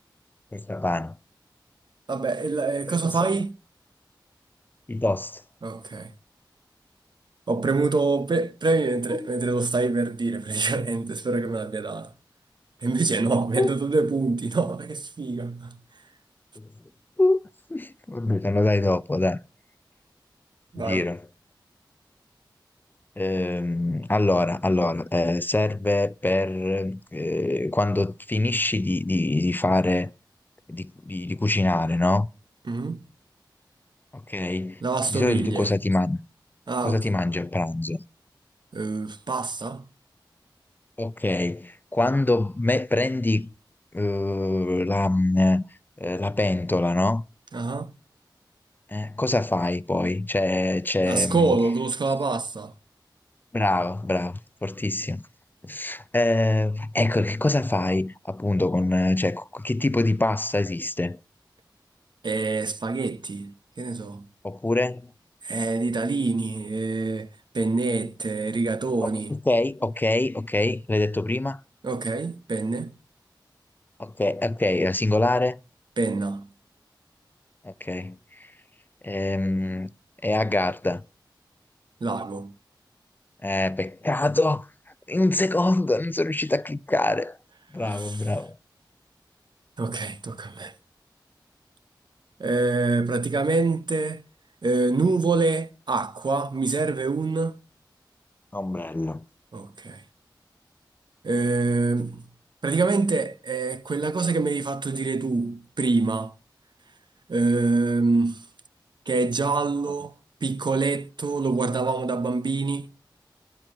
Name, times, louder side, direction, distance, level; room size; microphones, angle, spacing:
voice 1, 0.5-1.1 2.9-3.0 3.3-3.4 4.9-5.4 9.2-9.3 13.5-13.7 16.6-16.7 17.2-17.4 17.7-19.4 20.8-21.3 23.2-30.1 30.7-32.3 34.1-34.8 35.1-36.2 36.8-38.0 41.0-43.5 43.9-45.6 46.0-47.2 48.9-51.5 53.5-55.2 55.6-61.2 64.4-65.1 69.0-71.6 74.0-75.6 77.6-78.5 79.0-79.9 80.2-81.0 83.4-84.7 85.1-87.4 87.7-88.6 98.5-99.2, left 2 dB, 25° left, 0.4 m, -24 dB
voice 2, 2.1-3.5 5.6-6.1 7.5-12.1 12.8-15.8 20.7-21.0 32.7-33.0 34.8-35.7 36.7-37.1 38.7-39.8 47.5-47.9 51.0-52.7 62.2-64.2 65.4-67.3 67.5-69.3 71.8-72.9 76.0-76.5 82.0-82.5 87.9-88.2 89.8-90.7 92.4-94.2 94.6-97.5 99.5-100.0 101.2-102.3 102.6-106.3 107.3-108.4 109.1-110.1 110.4-112.9, right 3 dB, 65° right, 0.7 m, -25 dB
10.5 x 4.5 x 7.4 m
wide cardioid pair, 50°, 8 cm